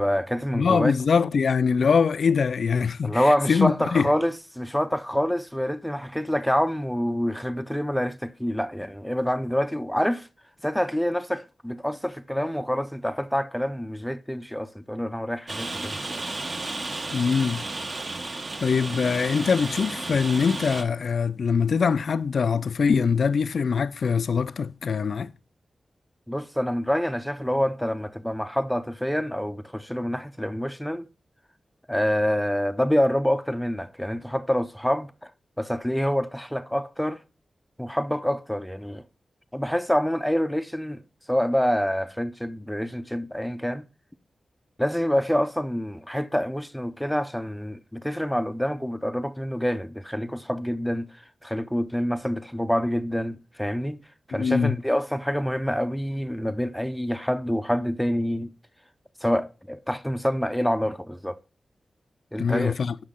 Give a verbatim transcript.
فكاتب من اه جواك. بالظبط، يعني اللي هو ايه ده يعني. اللي هو مش سيبني وقتك طيب. خالص، مش وقتك خالص، ويا ريتني ما حكيت لك يا عم، ويخرب بيت اليوم اللي عرفتك فيه. لا يعني ابعد عني دلوقتي. وعارف ساعتها هتلاقي نفسك بتأثر في الكلام، وخلاص انت قفلت على الكلام ومش بعيد تمشي اصلا، تقول له انا ورايح حاجات وكده. مم. طيب آه، انت بتشوف ان انت آه، لما تدعم حد عاطفيا ده بيفرق معاك في صداقتك آه، معاه؟ بص انا من رأيي، انا شايف اللي هو انت لما تبقى مع حد عاطفيا او بتخش له من ناحية الايموشنال، آه ده بيقربه اكتر منك. يعني انتوا حتى لو صحاب، بس هتلاقيه هو ارتاح لك اكتر وحبك اكتر يعني. بحس عموما اي ريليشن، سواء بقى فريندشيب ريليشن شيب ايا كان، لازم يبقى فيها اصلا حته ايموشنال وكده، عشان بتفرق مع اللي قدامك وبتقربك منه جامد، بتخليكوا صحاب جدا، بتخليكوا اتنين مثلا بتحبوا بعض جدا، فاهمني؟ فانا شايف ان مم. دي اصلا حاجه مهمه قوي ما بين اي حد وحد تاني، سواء تحت مسمى ايه العلاقه بالظبط. انت ايوه ايه؟ فاهم.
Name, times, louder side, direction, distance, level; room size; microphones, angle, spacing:
voice 1, 0.0-0.9 3.0-10.3 10.6-16.2 26.3-31.1 31.9-35.3 35.6-37.2 37.8-39.0 39.5-41.0 41.3-43.9 44.8-51.1 51.4-54.0 54.3-58.5 59.2-61.4 62.3-62.7, equal, ahead, 0.5 m, -26 dB
voice 2, 0.5-4.1 17.1-17.7 18.6-25.3 54.3-54.8 62.4-63.0, left 5 dB, 75° left, 0.4 m, -23 dB
Rain, 15.5-20.8, right 2 dB, 40° right, 1.2 m, -33 dB
8.4 x 6.2 x 3.7 m
wide cardioid pair, 145°, 0 cm